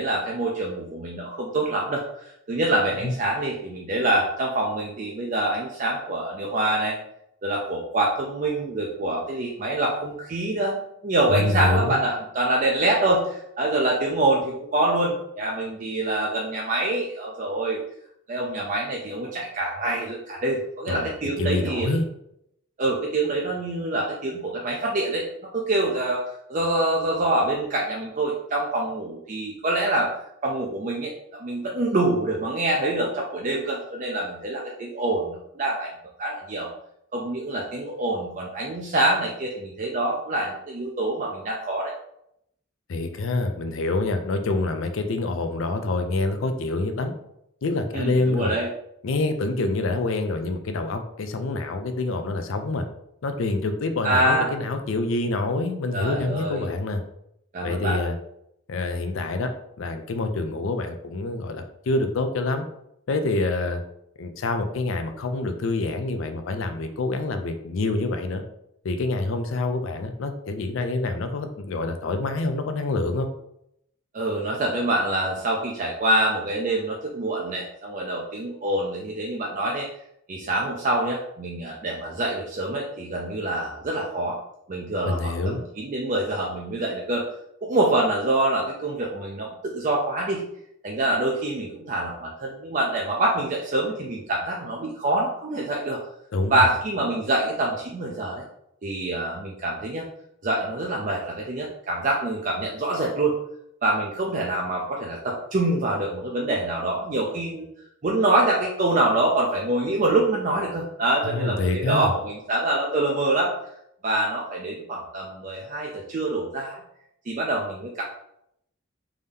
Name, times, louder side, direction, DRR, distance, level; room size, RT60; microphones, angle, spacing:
voice 1, 0.0-7.0 7.4-10.8 11.0-17.8 18.3-22.0 22.8-25.3 25.5-30.1 30.4-35.9 36.2-36.7 37.1-41.9 47.9-48.7 54.0-54.5 55.9-56.6 57.5-58.0 74.1-79.9 80.3-84.4 84.7-87.3 87.6-90.5 90.8-96.0 96.5-98.4 98.8-100.1 100.4-103.4 103.8-107.7 108.0-113.5 114.0-116.8 117.3-118.0, right 2 dB, 35° right, -2 dB, 0.4 m, -25 dB
voice 2, 11.3-12.0 20.9-21.1 21.4-22.1 42.9-47.1 47.6-48.5 49.0-52.9 53.2-57.0 57.6-58.1 58.7-59.5 59.8-62.7 63.1-63.8 64.2-68.4 68.8-73.3 85.1-85.6 96.3-96.7 111.2-112.1, left 2 dB, 65° left, 7 dB, 0.4 m, -26 dB
3.6 x 2.7 x 3.4 m, 0.76 s
head